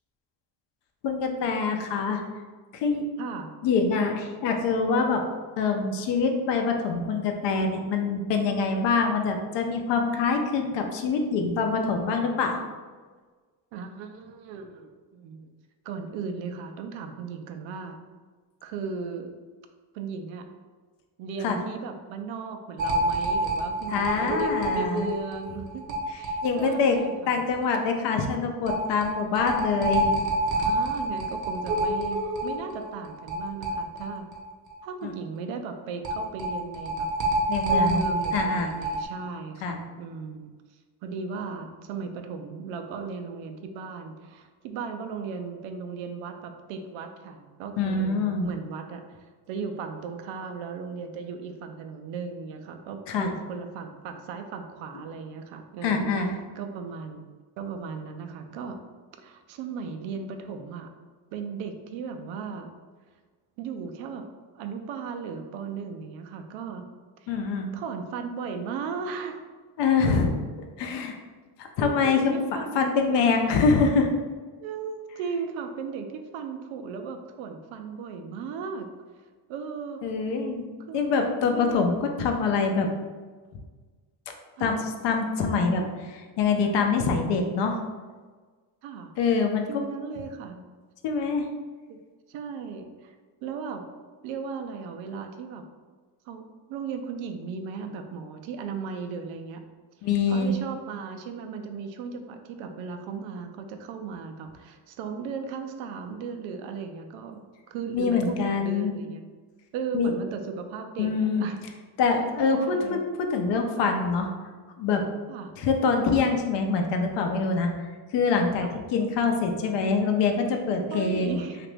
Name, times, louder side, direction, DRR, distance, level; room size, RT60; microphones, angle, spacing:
voice 1, 1.0-2.2 2.7-3.1 3.6-5.2 5.6-12.6 21.4-21.6 23.9-25.1 26.4-27.0 27.3-30.1 35.0-35.1 37.5-38.0 38.3-38.7 39.6-39.8 47.8-48.5 53.1-53.3 55.8-56.3 67.3-67.7 69.8-70.3 70.8-71.2 71.6-72.4 72.7-74.1 80.0-80.7 80.9-82.9 84.6-84.8 85.0-87.8 89.2-89.8 91.0-91.5 100.0-100.5 107.9-108.9 109.9-110.1 111.0-111.5 112.0-113.0 113.3-114.3 114.8-115.0 115.6-117.9 118.1-121.4, left 4 dB, 65° left, 4 dB, 0.6 m, -25 dB
voice 2, 3.2-3.5 13.7-15.5 15.8-18.0 18.6-19.3 19.9-20.5 21.2-27.4 30.6-34.3 34.8-37.1 37.7-40.5 41.0-49.0 49.5-56.1 56.6-57.3 57.6-58.8 59.2-60.9 61.3-62.7 63.6-64.3 64.5-66.9 67.2-67.3 67.7-69.4 71.8-73.2 74.6-78.9 79.5-80.0 80.9-81.9 84.6-84.8 88.8-89.1 89.7-90.6 91.9-92.0 92.3-93.1 93.4-93.8 94.2-95.6 96.3-99.6 100.3-109.2 109.7-111.1 111.4-111.6 112.5-113.0 113.8-113.9 115.3-115.5 118.6-118.7 120.9-121.6, right 5 dB, 85° right, 6 dB, 0.5 m, -36 dB
sound 1, 22.8-27.0 27.3-27.4 27.7-27.8 28.7-34.4 34.7-34.8 36.0-39.0, right 1 dB, 40° right, 0.7 m, -27 dB
2.9 x 2.5 x 3.3 m, 1.4 s
cardioid pair, 90°, 45 cm